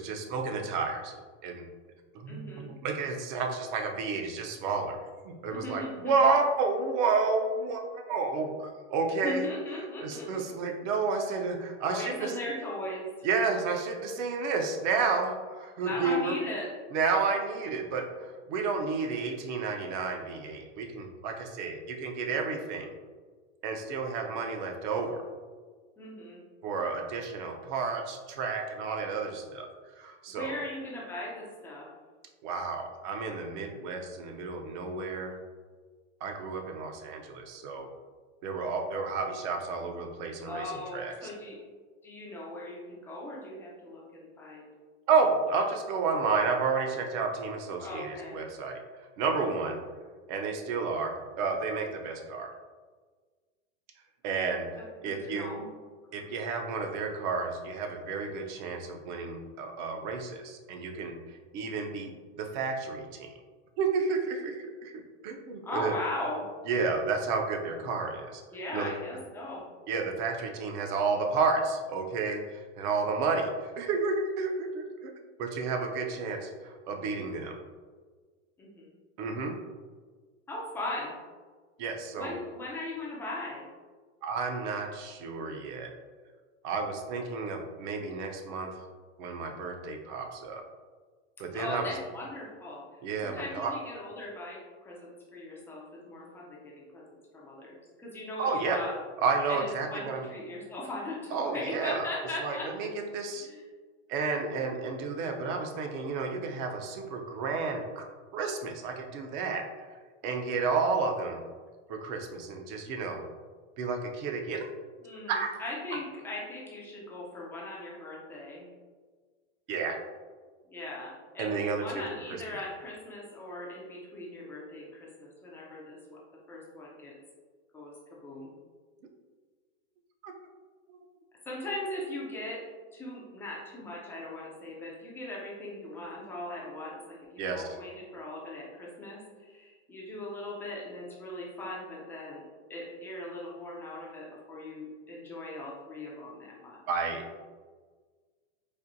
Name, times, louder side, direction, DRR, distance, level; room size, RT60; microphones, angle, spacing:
voice 1, 0.0-1.6 2.1-5.0 5.2-9.5 10.0-12.3 13.2-16.4 16.9-22.9 23.6-25.2 26.6-29.7 30.0-30.6 32.4-35.4 36.2-37.9 38.4-41.3 45.1-48.8 49.2-49.8 50.3-52.5 54.2-54.7 55.0-55.5 56.1-62.1 62.4-63.3 63.8-65.9 66.7-68.4 68.7-68.9 69.9-75.1 75.4-77.5 79.2-79.6 81.8-82.3 84.2-85.9 86.6-88.7 89.2-90.6 91.4-92.0 93.0-93.7 98.4-98.8 99.2-100.3 101.3-102.1 102.4-103.5 104.1-108.1 108.3-109.9 110.2-111.4 111.9-113.2 113.8-114.7 115.3-115.5 119.7-120.0 121.4-122.4 130.2-130.3 130.9-131.0 137.4-137.7 146.9-147.3, right 4 dB, 40° right, 4 dB, 0.5 m, -31 dB
voice 2, 2.3-2.7 5.5-6.1 9.2-10.5 11.8-13.3 15.8-16.7 26.0-26.4 30.3-31.9 40.4-41.6 42.0-44.7 47.8-48.4 49.7-49.8 54.7-55.7 65.6-66.4 68.5-69.6 78.6-78.9 80.5-81.1 82.1-83.7 91.5-92.8 93.2-99.0 99.5-102.9 103.4-103.6 115.0-118.7 120.7-126.2 126.5-127.1 127.7-127.9 128.2-128.5 131.5-132.6 132.9-142.4 142.7-146.8, left 1 dB, 5° left, -4 dB, 0.3 m, -39 dB
4.2 x 2.6 x 2.5 m, 1.5 s
supercardioid pair, 135°, 36 cm